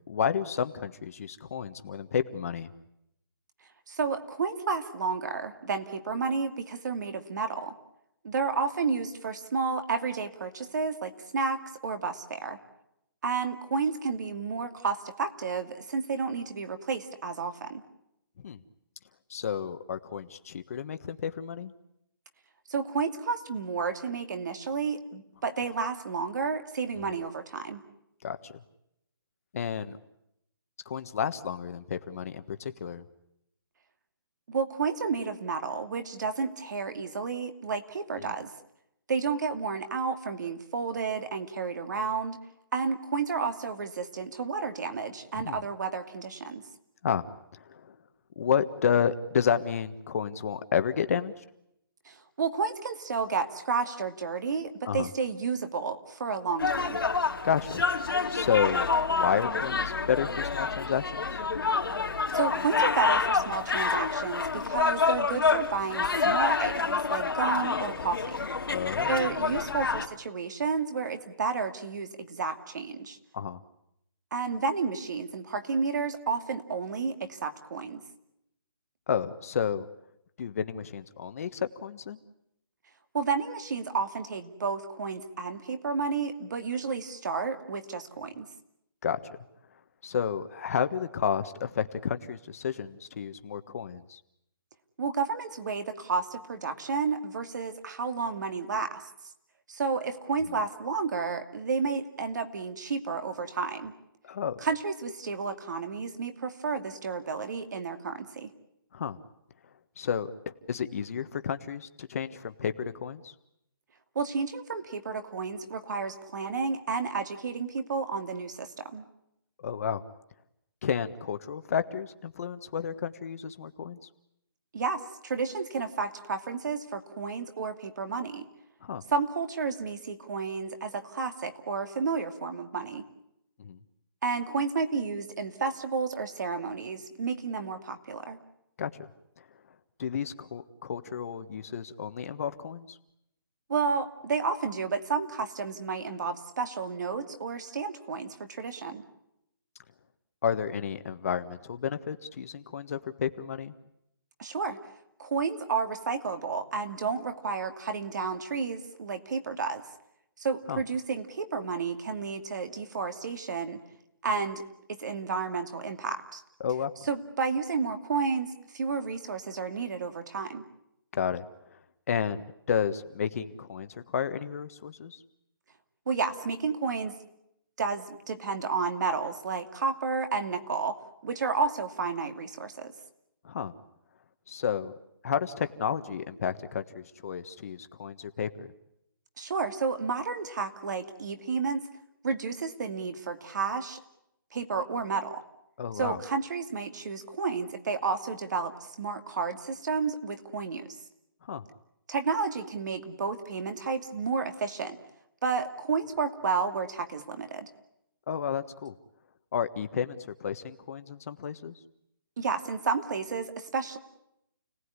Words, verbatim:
Why do some countries use coins more than paper money? So, coins last longer than paper money because they're made of metal. They're often used for small, everyday purchases like snacks or bus fare. And coins can be more cost effective since they don't need to be replaced as often. Hmm. So are coins cheaper to make than paper money? So, coins cost more to make initially, but they last longer, saving money Mm, over time. gotcha. And coins last longer than paper money in particular. Well, coins are made of metal, which doesn't tear easily like paper Mm, does. They don't get worn out from being folded and carried around, and coins are also resistant to water damage and hmm. other weather conditions. Ah, what uh, does that mean? Coins won't ever get damaged? Well, coins can still get scratched or dirty, but they Uh-huh. stay usable for a long time. Gotcha. So why are coins better for small transactions? So, coins are better for small transactions because they're good for buying small items like gum or coffee. They're Oh, useful for situations where it's better to use exact change. uh-huh. And vending machines and parking meters often only accept coins. Oh, so do vending machines only accept coins then? Well, vending machines often take both coins and paper money, but usually start with just coins. Gotcha. So how do the cost affect a country's decisions to use more coins? Well, governments weigh the cost of production versus how long money lasts. So, if coins Mhm. last longer, they might end up being cheaper over time. Oh, Countries with stable economies may prefer this durability in their currency. huh. So i- is it easier for countries to change from paper to coins? Well, changing from paper to coins requires planning and educating people on the new system. Oh, wow. Can cultural factors influence whether a country uses more coins? Yes, traditions can affect preferences for coins or paper money. Huh. Some cultures may see coins as a classic or familiar form of money, Mhm. and coins might be used in festivals or ceremonies, making them more popular. Gotcha. Do these cul cultural uses only involve coins? Well, they often do, but some customs might involve special notes or stamped coins for tradition. Are there any environmental benefits to using coins over paper money? Sure, coins are recyclable and don't require cutting down trees like paper does. So, Huh. producing paper money can lead to deforestation and its environmental impact. Oh, wow. So, by using more coins, fewer resources are needed over time. Got it. And does making coins require any resources? Well, yes, making coins does depend on metals like copper and nickel, which are also finite resources. Huh. So, how does technology impact a country's choice to use coins or paper? Sure. So modern tech like e-payments reduces the need for cash, paper, or metal. Oh, So wow. countries might choose coins if they also develop smart card systems with coin use. Huh. Technology can make both payment types more efficient, but coins work well where tech is limited. Oh, wow, that's cool. Are e-payments replacing coins in some places? Yes, in some places, especially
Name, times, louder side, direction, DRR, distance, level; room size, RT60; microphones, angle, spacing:
voice 1, 0.1-2.7 18.4-18.6 19.3-21.7 28.2-28.5 29.5-30.0 30.9-33.0 38.2-38.3 45.4-45.6 47.0-47.2 47.5-47.9 48.4-51.3 54.9-55.1 57.4-57.9 58.3-61.4 68.7-69.1 73.3-73.6 79.1-79.9 80.4-82.2 89.0-89.2 90.0-94.2 104.2-104.6 108.9-109.2 110.0-110.3 110.7-113.3 119.6-120.0 120.8-124.0 128.8-129.0 133.6-133.8 138.8-138.9 140.0-143.0 150.4-153.7 160.7-160.8 166.6-166.9 171.1-171.4 172.1-175.2 183.4-183.7 184.5-184.9 185.2-188.7 195.8-196.2 201.5-201.6 208.3-208.9 209.5-211.7, left 8 dB, 40° left, 10 dB, 1.5 m, -31 dB
voice 2, 3.9-7.7 8.2-12.6 13.2-17.8 22.7-27.8 34.5-38.5 39.1-42.4 42.7-46.6 52.1-57.0 62.3-68.4 69.1-73.2 74.3-78.0 83.1-88.5 95.0-99.0 99.7-103.9 104.6-108.5 114.1-119.0 124.7-128.4 129.1-133.0 134.2-138.4 143.7-149.0 154.4-154.8 155.2-159.8 160.4-163.8 164.2-164.6 164.9-166.4 167.0-170.6 176.1-177.1 177.8-181.0 181.2-182.9 189.4-191.8 192.2-194.0 194.5-195.4 195.9-201.0 202.1-205.0 205.4-207.7 212.4-214.0, right 5 dB, 50° right, 7 dB, 2.5 m, -31 dB
sound 1, 56.6-70.1, left 4 dB, 75° left, 3.0 m, -28 dB
30.0 x 18.5 x 9.8 m, 0.82 s
hypercardioid pair, 165°, 12 cm